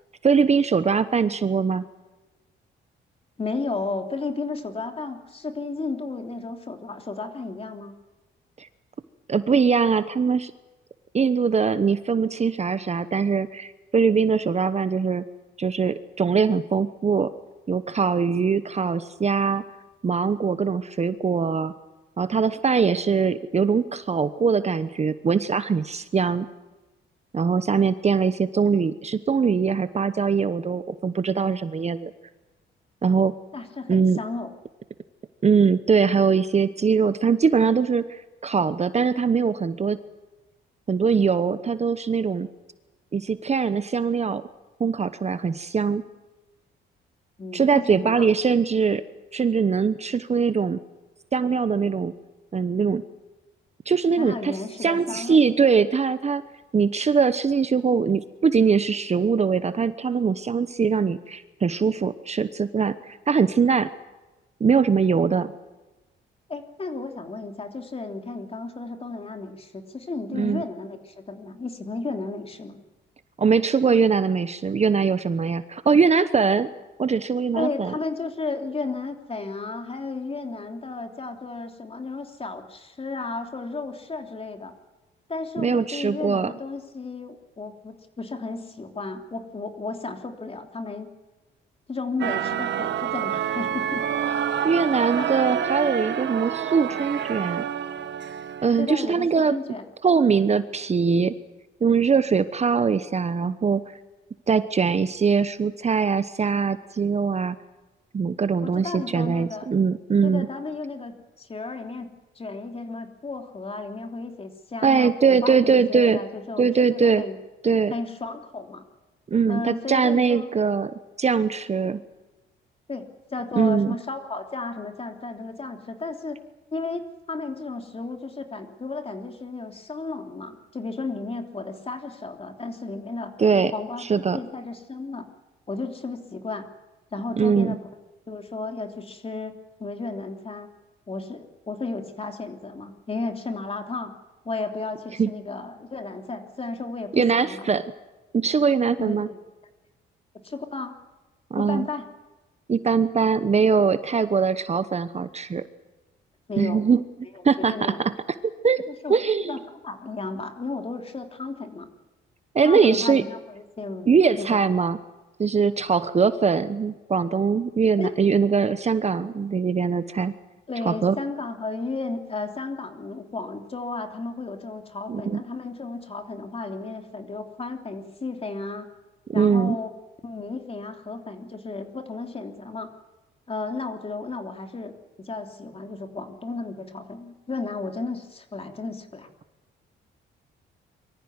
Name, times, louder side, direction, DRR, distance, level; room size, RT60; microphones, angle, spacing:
voice 1, 0.2-1.8 8.6-8.7 9.3-10.5 11.1-15.2 15.6-17.3 17.7-19.6 20.0-21.7 22.2-26.5 27.3-32.1 33.0-33.3 33.9-34.2 35.4-40.0 40.9-42.5 43.1-44.4 44.8-46.0 47.5-49.0 49.3-50.8 51.3-52.1 52.5-53.0 53.9-56.4 56.7-63.9 64.6-65.5 70.3-70.6 73.4-76.7 77.0-77.9 85.6-86.5 94.6-97.6 98.6-99.6 100.0-101.3 101.8-103.8 104.5-107.6 108.1-110.5 114.8-116.2 116.6-117.2 117.6-117.9 119.3-122.0 123.6-123.9 133.4-133.7 134.0-134.4 137.4-137.8 145.2-145.3 147.1-147.8 148.3-149.3 151.5-151.9 152.7-155.6 156.6-157.0 157.4-158.1 158.6-158.8 159.1-159.6 162.5-163.2 164.1-165.0 165.4-170.3 170.8-171.2 175.1-175.4 179.3-179.8, right 5 dB, 35° right, 13 dB, 1.0 m, -22 dB
voice 2, 3.4-7.9 33.5-34.5 47.4-48.3 54.2-55.4 66.5-72.8 77.5-84.7 85.3-91.1 91.9-94.1 95.2-95.3 98.8-99.8 108.6-109.7 110.2-117.4 117.9-118.8 119.5-120.5 122.9-126.4 126.7-133.3 133.7-135.2 135.7-136.6 137.1-137.8 138.3-140.7 141.1-144.1 144.4-147.8 149.0-149.4 150.4-150.9 151.5-152.0 156.5-156.8 157.7-158.1 158.9-159.1 159.5-161.9 162.6-164.6 168.0-168.1 170.7-178.9 179.3-179.9 180.2-182.9 183.5-184.9 185.2-189.3, left 3 dB, 30° left, 5 dB, 3.2 m, -33 dB
sound 1, 92.2-98.8, right 8 dB, 65° right, 1.7 m, -28 dB
24.0 x 14.5 x 9.7 m, 1.1 s
cardioid pair, 90°, 20 cm